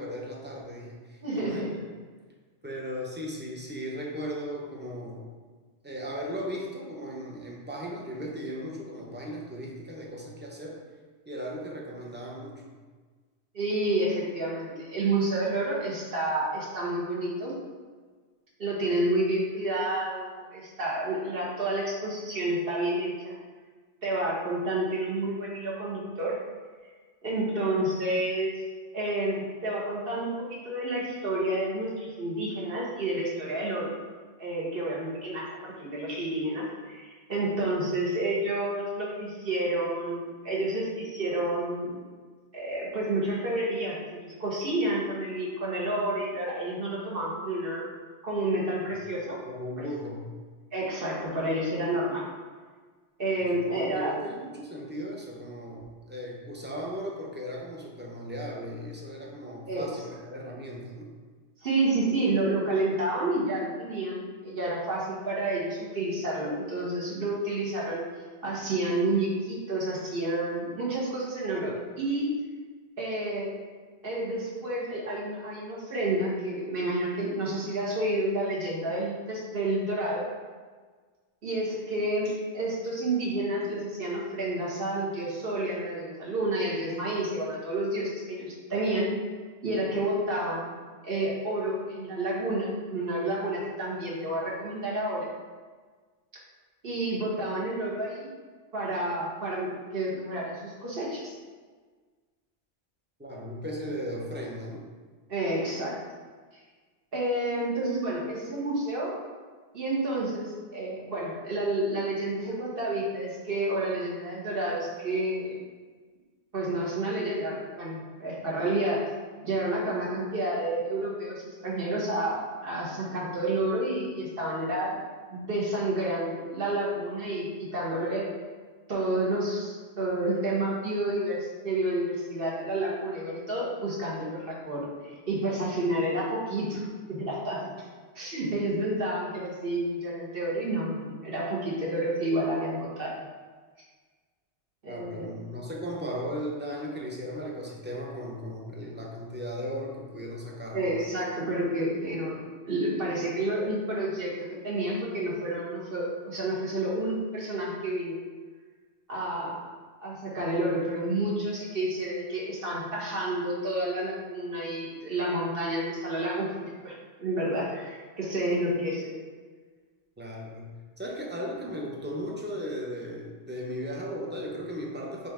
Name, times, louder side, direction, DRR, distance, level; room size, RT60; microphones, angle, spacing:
voice 1, 0.0-1.6 2.6-5.3 5.8-10.8 11.3-12.7 49.5-50.3 53.4-61.1 103.2-104.8 144.9-150.9 170.2-175.3, equal, 15° right, -3 dB, 0.5 m, -37 dB
voice 2, 1.2-1.8 13.5-17.5 18.6-23.3 24.0-26.4 27.2-28.6 28.9-33.9 34.4-42.0 42.5-47.9 48.2-49.4 50.7-52.2 53.2-54.1 59.7-59.9 61.6-68.0 68.4-72.3 73.0-73.5 74.0-80.3 81.4-89.1 89.6-90.6 91.0-95.3 96.8-98.3 98.7-101.3 105.3-106.0 107.1-109.1 109.7-115.6 116.5-119.1 119.4-125.0 125.3-128.3 128.9-137.9 138.1-143.2 144.8-145.3 150.7-158.2 159.1-159.6 160.0-166.9 167.2-169.2, right 1 dB, 50° right, -5 dB, 1.3 m, -30 dB
5.3 x 2.8 x 3.5 m, 1.4 s
omnidirectional pair, 1.2 m